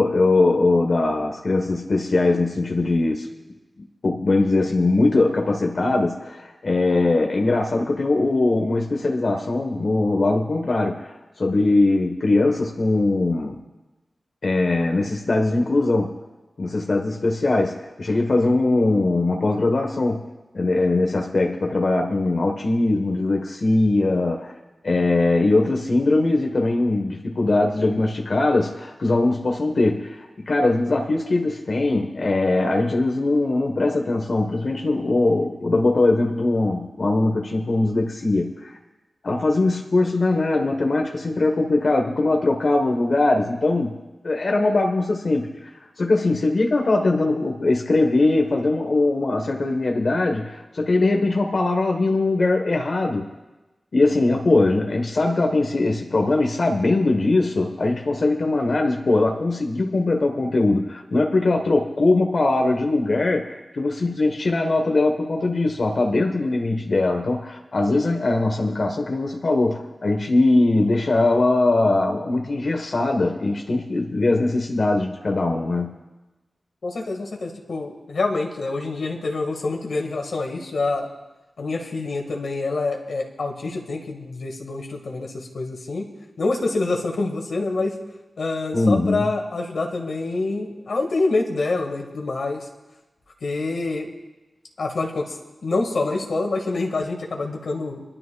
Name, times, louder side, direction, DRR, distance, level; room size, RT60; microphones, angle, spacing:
voice 1, 0.0-3.3 4.0-13.6 14.4-16.2 16.6-20.2 20.5-24.5 24.8-38.8 39.2-44.0 44.2-45.7 46.0-53.3 53.9-76.0 88.7-89.2, left 2 dB, 60° left, 2 dB, 1.1 m, -21 dB
voice 2, 76.8-81.1 81.6-86.1 86.4-87.9 88.4-92.7 93.4-94.1 94.8-95.4 95.6-98.0, left 3 dB, 85° left, 2 dB, 1.7 m, -26 dB
25.0 x 12.0 x 2.3 m, 1.1 s
wide cardioid pair, 80°, 0 cm